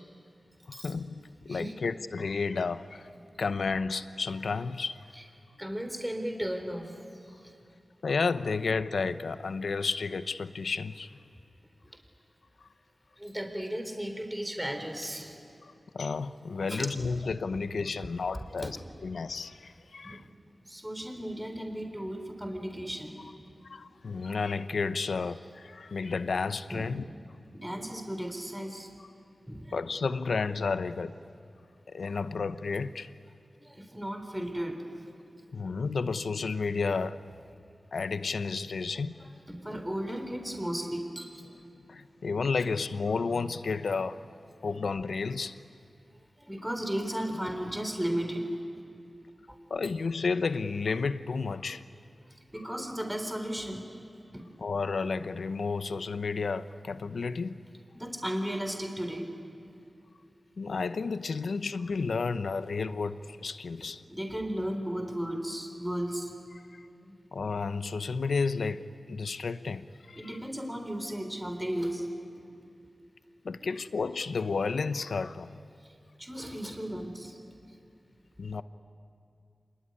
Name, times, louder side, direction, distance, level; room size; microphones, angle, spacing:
voice 1, 0.7-3.1 3.4-5.0 8.0-11.2 12.6-12.7 15.6-20.2 23.6-27.1 29.7-31.2 31.9-33.1 35.5-37.2 37.9-39.3 41.9-44.2 44.6-45.6 49.7-51.8 54.6-57.6 60.6-64.0 66.7-66.9 67.3-70.3 73.4-75.6 78.4-78.6, left 4 dB, 85° left, 0.8 m, -32 dB
voice 2, 5.6-7.0 7.2-7.5 13.2-15.4 16.7-16.9 18.6-18.7 20.0-20.3 20.7-23.2 26.7-27.0 27.5-28.9 29.5-29.7 33.6-34.8 39.2-41.4 46.4-48.6 49.5-49.6 52.5-53.8 54.3-54.5 58.0-59.3 63.8-66.3 67.0-67.1 70.2-72.1 76.2-77.4, equal, 10° right, 3.7 m, -35 dB
25.5 x 21.5 x 9.8 m
cardioid pair, 45°, 0 cm